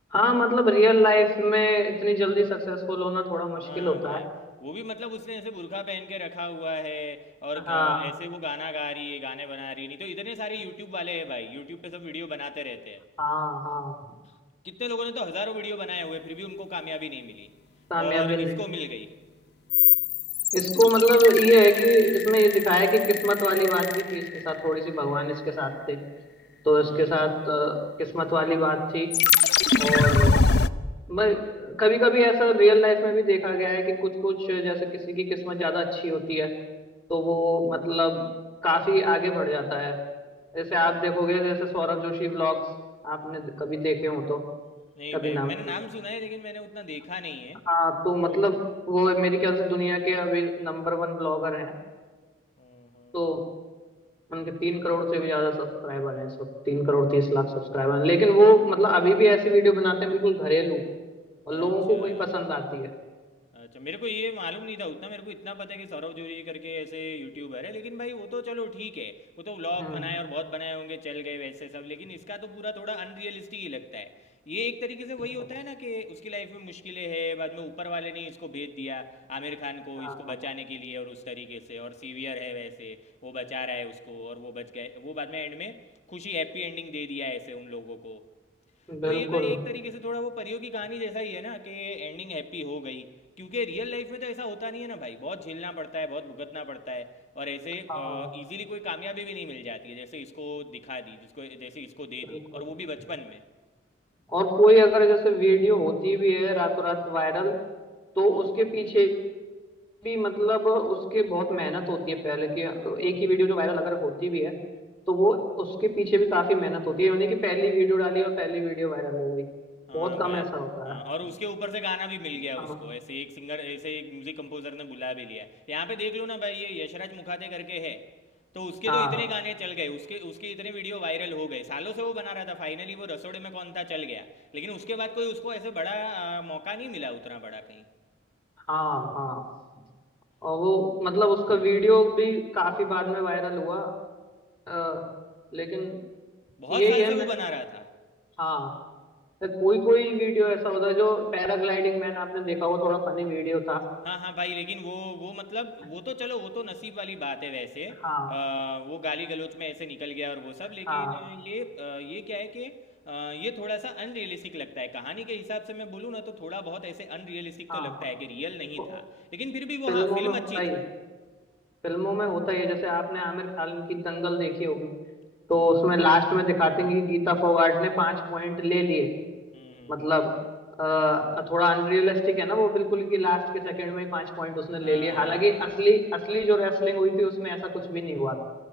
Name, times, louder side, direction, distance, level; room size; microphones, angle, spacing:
voice 1, 0.1-4.2 7.5-8.0 13.2-13.9 17.9-18.5 20.5-26.0 26.6-29.1 29.8-30.3 31.1-36.5 37.1-38.2 38.6-40.0 40.5-42.6 43.0-44.4 45.1-45.5 47.7-48.6 48.9-51.7 53.1-53.4 54.3-60.8 61.5-62.9 69.8-70.0 80.0-80.1 88.9-89.6 97.9-98.3 102.3-102.6 104.3-107.6 108.2-109.1 110.0-114.5 115.1-119.4 119.9-121.0 122.6-122.7 128.9-129.2 138.7-139.4 140.4-143.9 144.7-145.0 145.5-146.0 146.7-147.2 148.4-148.7 149.4-153.8 158.0-158.3 160.9-161.1 167.7-167.9 168.8-168.9 169.9-170.8 171.8-174.9 175.5-179.1 179.9-180.3 180.8-188.4, equal, 10° left, 3.2 m, -24 dB
voice 2, 3.6-4.2 4.6-13.0 14.6-17.5 18.0-19.1 26.8-27.1 40.8-41.0 45.0-47.6 48.2-48.4 52.6-53.2 61.5-62.4 63.5-74.1 74.5-85.8 86.1-88.2 89.0-93.1 93.4-103.4 119.9-120.4 120.8-128.1 128.5-137.8 146.6-147.9 154.0-158.0 158.3-169.0 169.3-170.8 175.5-175.7 179.5-180.0 184.8-185.9, left 3 dB, 35° left, 1.6 m, -35 dB
sound 1, 19.7-24.7 29.1-30.7, left 7 dB, 55° left, 0.8 m, -23 dB
27.5 x 15.5 x 9.5 m
head